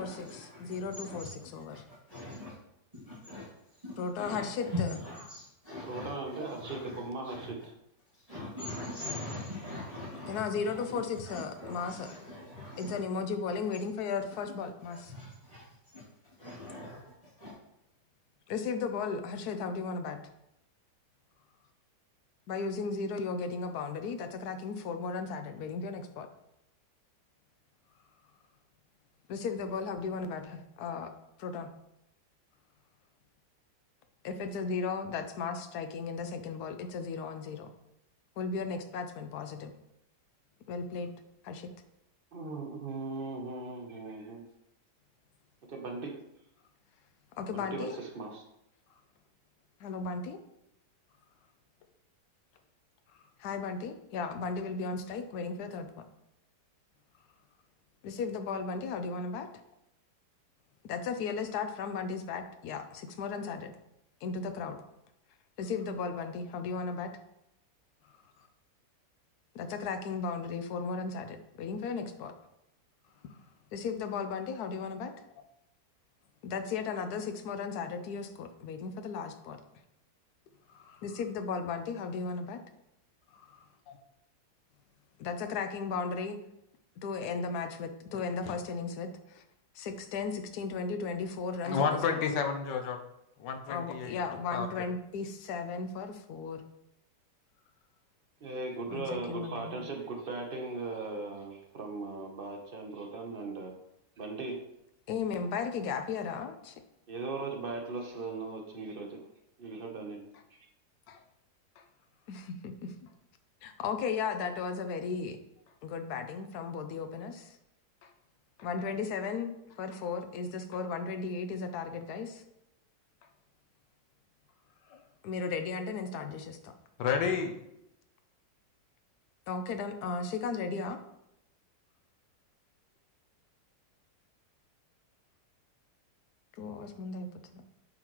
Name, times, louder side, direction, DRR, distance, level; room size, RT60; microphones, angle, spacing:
voice 1, 0.0-2.5 2.9-7.5 8.1-13.2 13.7-13.8 14.3-14.4 14.8-17.5, left 1 dB, 20° right, -9 dB, 1.9 m, -42 dB
voice 2, 0.6-1.8 4.0-4.9 10.3-12.1 12.8-15.1 18.5-20.2 22.5-26.3 29.3-31.1 31.4-31.7 34.2-37.7 38.4-39.7 40.7-41.1 41.4-41.7 47.4-48.0 49.8-50.4 53.4-55.9 58.0-59.5 60.8-63.7 64.2-64.8 65.6-67.1 69.5-72.3 73.7-75.1 76.4-79.6 81.0-82.6 85.2-86.4 87.0-89.4 89.7-92.3 93.7-96.6 98.9-99.9 105.1-106.8 112.3-112.9 113.6-115.4 115.8-117.6 118.6-122.4 125.2-126.7 129.5-131.0 136.6-137.6, left 5 dB, 70° left, 8 dB, 1.1 m, -35 dB
voice 3, 5.8-7.7 42.3-44.4 45.7-46.2 47.5-48.4 98.4-103.7 104.2-104.6 107.1-109.3 109.6-110.2, right 3 dB, 45° right, 2 dB, 0.7 m, -38 dB
voice 4, 91.6-93.0 93.4-94.2 94.5-94.7 124.9-125.0 127.0-127.5, left 6 dB, 85° left, 5 dB, 1.4 m, -31 dB
7.6 x 4.1 x 3.0 m, 0.83 s
omnidirectional pair, 1.9 m